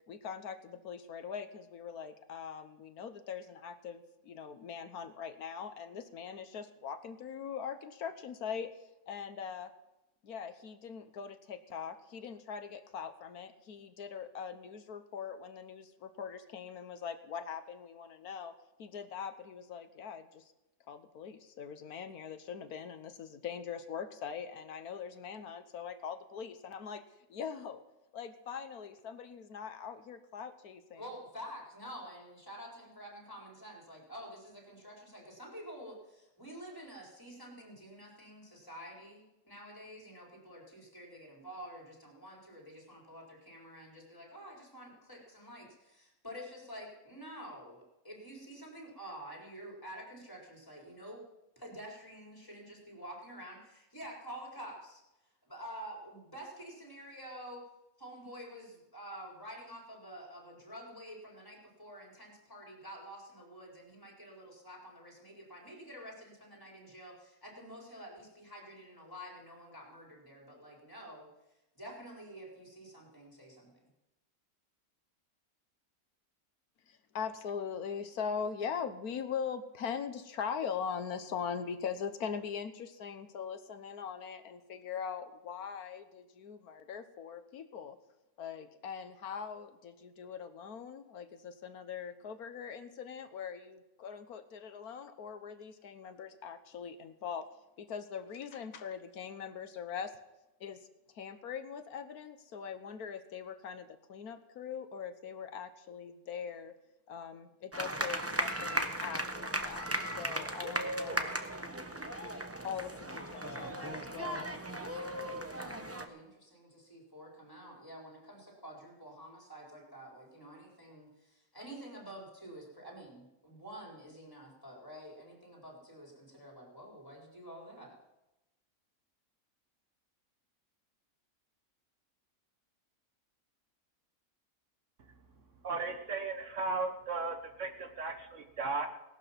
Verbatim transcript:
we contacted the police right away because we were like, um, we know that there's an active, you know, manhunt right now, and this man is just walking through our construction site, and uh, yeah, he didn't go to TikTok. He didn't try to get clout from it. He did a, a news report when the news reporters came and was like, what happened? We want to know. He did that, but he was like, yeah, I just called the police. There was a man here that shouldn't have been, and this is a dangerous work site, and I know there's a manhunt, so I called the police. And I'm like, yo, like, finally, somebody who's not out here clout chasing. Well, facts, no, and shout out to him for having common sense. Like, oh, this is a construction site. Because some people, we live in a see something, do nothing society nowadays. You know, people are too scared to get involved or just don't want to, or they just want to pull out their camera and just be like, oh, I just want clicks and likes. But it's just like, no, if you see something odd, you're at a construction site, you know, pedestrians shouldn't just be walking around. Yeah, call the cops. Uh, best case scenario, homeboy was uh, riding off of a, of a drug wave from the night before, intense party, got lost in the woods, and he might get a little slap on the wrist, maybe a fine, maybe get arrested and spend the night in jail. At the most, he'll at least be hydrated and alive and no one got murdered there. But like, no, definitely if you see something, say something. Absolutely. So yeah, we will pend trial on this one because it's going to be interesting to listen in on it and figure out why did you murder four people? Like, and how did you do it alone? Like, is this another Kohberger incident where you quote unquote did it alone, or were these gang members actually involved? Because the reason for the gang members' arrest is tampering with evidence. So I wonder if they were kind of the cleanup crew or if they were actually there. Um, it does say something after that, so I want to know all of the details on that as well. It's really interesting to see four come out. Yeah, when it comes to quadruple homicides like that, like, you know, anything, anything above two is, pre- I mean, one is enough, but right, anything above two is considered like, whoa, why'd you do all that? Are they saying how the, the victims actually died?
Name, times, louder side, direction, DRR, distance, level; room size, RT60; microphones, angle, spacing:
voice 1, 0.1-8.7 9.1-9.7 10.2-18.5 18.8-20.4 20.9-27.0 27.3-27.8 28.1-31.0 76.9-88.0 88.4-97.5 97.8-100.1 100.6-100.8 101.1-106.7 107.1-111.4 112.6-114.5, left 7 dB, 85° left, 9 dB, 1.5 m, -41 dB
voice 2, 30.9-51.2 51.6-55.0 55.5-57.7 58.0-71.3 71.8-73.7 115.5-127.9, equal, 15° left, -2 dB, 4.3 m, -49 dB
sound 1, 107.7-116.1, right 1 dB, 10° right, 1.0 m, -36 dB
voice 3, 135.6-138.9, right 3 dB, 55° right, 7 dB, 1.4 m, -36 dB
18.0 x 12.0 x 5.9 m, 0.95 s
omnidirectional pair, 1.5 m